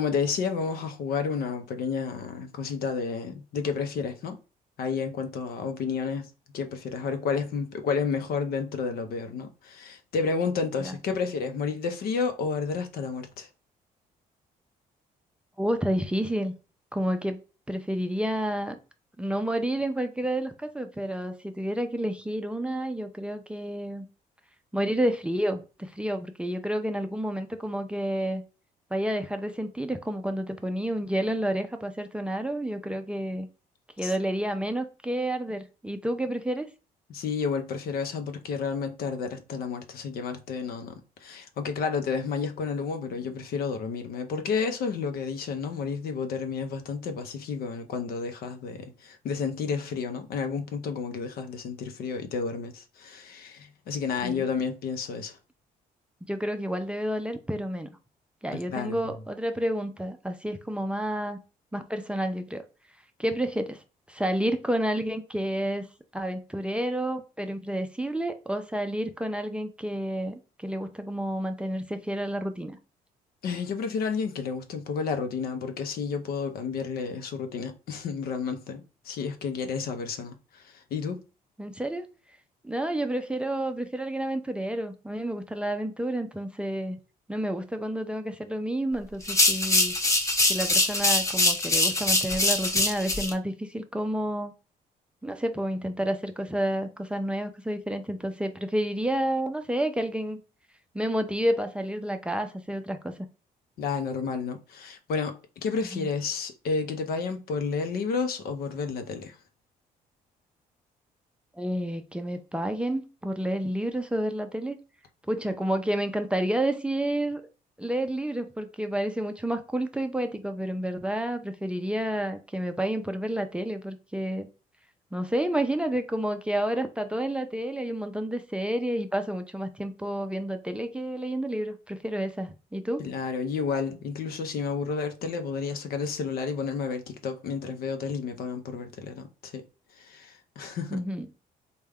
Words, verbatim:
Como te decía, vamos a jugar una pequeña cosita de, de qué prefieres, ¿no? Ahí en cuanto a opiniones, ¿qué prefieres? A ver cuál es, cuál es mejor dentro de lo peor, ¿no? Te pregunto entonces, Ya. ¿qué prefieres? ¿Morir de frío o arder hasta la muerte? Uh, está difícil. Como que preferiría no morir en cualquiera de los casos, pero si tuviera que elegir una, yo creo que morir de frío, de frío, porque yo creo que en algún momento como que vaya a dejar de sentir, es como cuando te ponía un hielo en la oreja para hacerte un aro, yo creo que, que dolería menos que arder. ¿Y tú qué prefieres? Sí, yo igual prefiero esa porque realmente arder hasta la muerte, o sea, quemarte, no, no. Aunque claro, te desmayas con el humo, pero yo prefiero dormirme. Porque eso es lo que dicen, ¿no? Morir de hipotermia es bastante pacífico en- cuando dejas de, de sentir el frío, ¿no? En algún punto como que dejas de sentir frío y te duermes. Así que nada, yo Sí, también pienso eso. yo creo que igual debe doler, pero menos. Ya, yo Claro. tengo otra pregunta, así es como más, más personal, yo creo. ¿Qué prefieres? ¿Salir con alguien que es aventurero pero impredecible o salir con alguien que, que le gusta como mantenerse fiel a la rutina? Eh, Yo prefiero a alguien que le guste un poco la rutina, porque así yo puedo cambiarle su rutina, realmente, si es que quiere esa persona. ¿Y tú? ¿En serio? No, yo prefiero, prefiero a alguien aventurero. A mí me gusta la aventura, entonces no me gusta cuando tengo que hacer lo mismo. Entonces, si, si la persona como que le gusta mantener la rutina, a veces es más difícil como, no sé, pues intentar hacer cosas, cosas nuevas, cosas diferentes. Entonces, preferiría, no sé, que alguien me motive para salir de la casa, hacer otras cosas. Ah, normal, ¿no? Bueno, ¿qué Mm. prefieres? Eh, ¿que te paguen por leer libros o por ver la tele? Eh, que me paguen por leer libros o ver la tele. Pucha, como que me encantaría decir leer libros porque parece mucho más culto y poético, pero en verdad preferiría que me paguen por ver la tele porque, no sé, imagínate, como que ahora está todo en la tele, hay un montón de series y paso mucho más tiempo viendo tele que leyendo libros. Prefiero esas. ¿Y tú? Claro, yo igual, incluso si me aburro de ver tele, podría sacar el celular y ponerme a ver TikTok mientras veo tele y me pagan por ver tele, ¿no? Sí. Ujú.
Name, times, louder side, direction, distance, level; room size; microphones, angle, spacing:
voice 1, 0.0-4.4 4.8-13.5 34.0-34.1 37.1-55.4 58.7-59.1 73.4-81.2 103.8-109.4 133.0-139.6 140.0-141.0, left 5 dB, 75° left, 0.6 m, -31 dB
voice 2, 15.6-16.5 16.9-17.4 17.7-18.8 19.2-24.1 24.7-28.4 28.9-33.5 34.0-36.7 54.2-54.4 56.2-57.9 58.4-61.4 61.7-62.6 63.2-63.8 64.1-65.9 66.1-72.8 81.6-82.1 82.6-87.0 87.3-89.9 90.5-94.5 95.2-100.4 100.9-103.3 105.9-106.1 111.6-114.8 115.3-117.4 117.8-124.5 125.1-133.0 140.9-141.3, right 1 dB, 5° right, 0.4 m, -30 dB
sound 1, 89.2-93.3, left 2 dB, 20° left, 0.8 m, -23 dB
3.4 x 2.2 x 3.4 m
cardioid pair, 90°, 16 cm